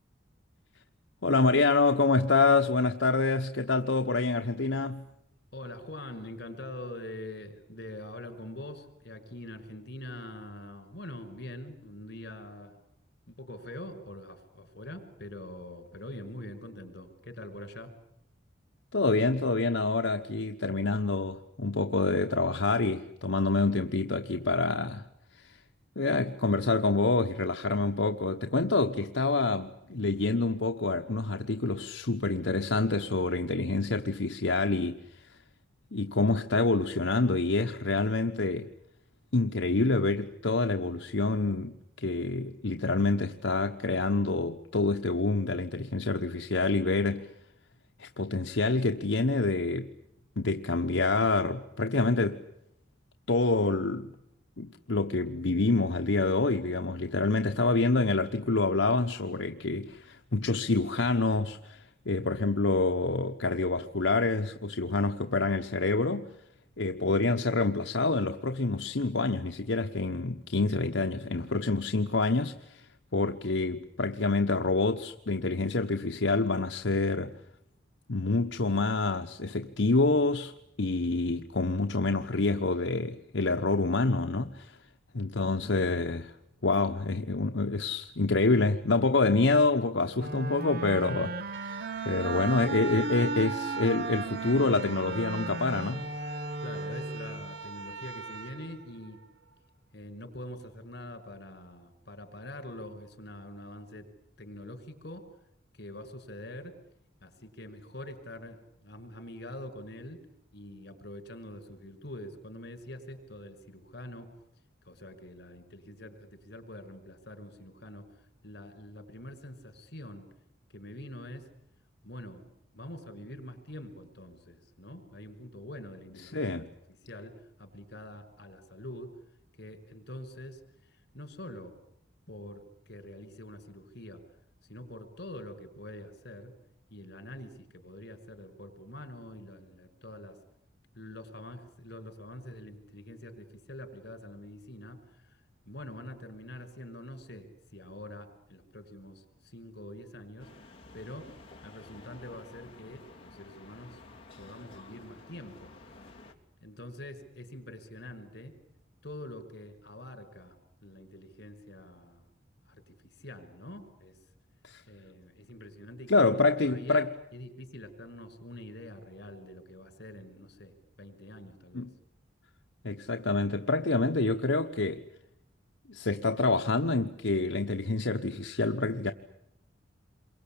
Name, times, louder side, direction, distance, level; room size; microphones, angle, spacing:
voice 1, 1.2-5.0 18.9-25.0 25.4-25.5 26.0-35.0 35.9-38.7 39.3-47.3 48.0-49.9 50.4-52.4 53.3-54.1 54.6-66.3 66.8-72.9 73.1-77.4 78.1-80.5 80.8-84.8 85.1-86.3 86.6-91.7 92.0-96.1 126.3-126.7 164.6-164.8 166.1-167.1 171.7-171.9 172.8-175.0 175.9-179.1, left 3 dB, 85° left, 1.1 m, -27 dB
voice 2, 5.5-12.8 13.3-17.9 85.6-85.7 96.6-99.2 99.9-104.1 104.4-105.3 105.7-106.8 107.2-110.3 110.5-114.3 114.8-118.1 118.4-120.3 120.7-121.5 122.0-126.7 127.0-127.3 127.6-129.1 129.6-131.8 132.3-134.2 134.6-136.5 136.9-140.4 141.0-145.0 145.2-145.4 145.7-150.5 150.9-151.3 151.6-154.0 154.4-156.1 156.6-158.5 159.0-162.2 162.7-164.2 164.9-166.3 166.6-167.1 167.3-171.9, left 1 dB, 60° left, 5.4 m, -45 dB
Clarinet - D natural minor, 90.1-97.6, right 3 dB, 55° right, 1.0 m, -35 dB
sound 1, 91.4-99.6, right 5 dB, 85° right, 2.3 m, -44 dB
sound 2, 150.4-156.3, left 3 dB, 30° left, 3.2 m, -52 dB
28.0 x 23.5 x 8.7 m
head